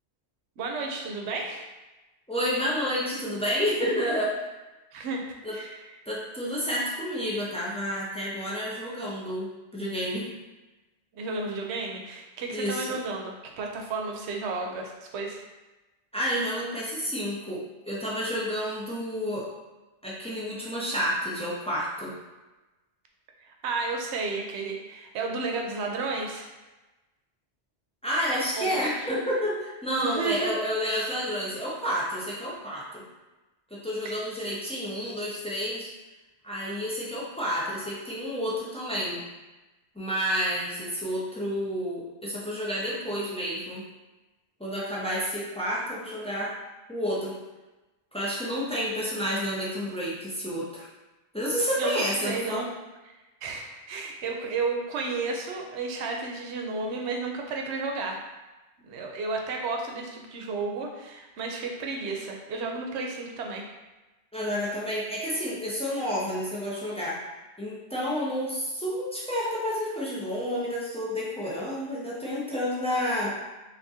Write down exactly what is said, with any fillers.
Boa noite, tudo bem? Oi, boa noite, tudo bem? Tá, tá tudo certo comigo. Eu tava até agora jogando videogame. Jogando videogame? O que que você tava Isso. jogando? Que plataforma você joga? Essas coisas? Ah, eu jogo P S cinco. Eu tava jogando aquele último chato, de é o quarto. Ah, eu sei, aquele. É o do Legado dos Ladrões? Ah, acho que Ou. é. Não, não, é, é, o Leão dos Ladrões. É o quatro, eu sei que é o quatro. Eu tô jogando direitinho, um, dois, três. Aí eu sei que é o quatro. Eu sei que tem um outro também. Mas esse outro eu só vou jogar depois mesmo. Quando acabar esse quarto, eu vou jogar o outro. Eu acho que não tem personagem no Nathan Drake, esse outro. Mas eu não sei se você Eu não conhece, sei, então. não. Eu, eu conheço Uncharted de nome, mas nunca parei pra jogar. Eu, eu até gosto desse tipo de jogo, mas fiquei com preguiça. Eu jogo no Play cinco também. Agora também. É que assim, eu sou nova nesse negócio de jogar. Então eu não sou muito esperta com essas coisas de nome, ainda estou decorando, ainda estou entrando na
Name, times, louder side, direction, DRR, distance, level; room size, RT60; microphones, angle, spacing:
voice 1, 0.6-1.7 4.9-5.2 5.5-5.8 11.1-15.4 23.4-26.5 28.6-28.9 30.0-30.5 34.0-34.2 51.8-52.7 53.4-58.2 58.8-63.6, right 3 dB, 80° right, 1 dB, 0.9 m, -32 dB
voice 2, 2.3-4.4 5.4-5.6 6.1-10.3 12.5-13.0 16.1-19.5 20.0-22.1 28.0-33.0 33.7-35.9 36.4-39.2 40.0-43.8 44.6-46.5 46.9-47.4 48.1-50.9 51.3-52.6 64.3-67.2 67.6-73.4, equal, 10° left, -7 dB, 0.4 m, -30 dB
3.5 x 2.6 x 2.7 m, 1.1 s
omnidirectional pair, 1.1 m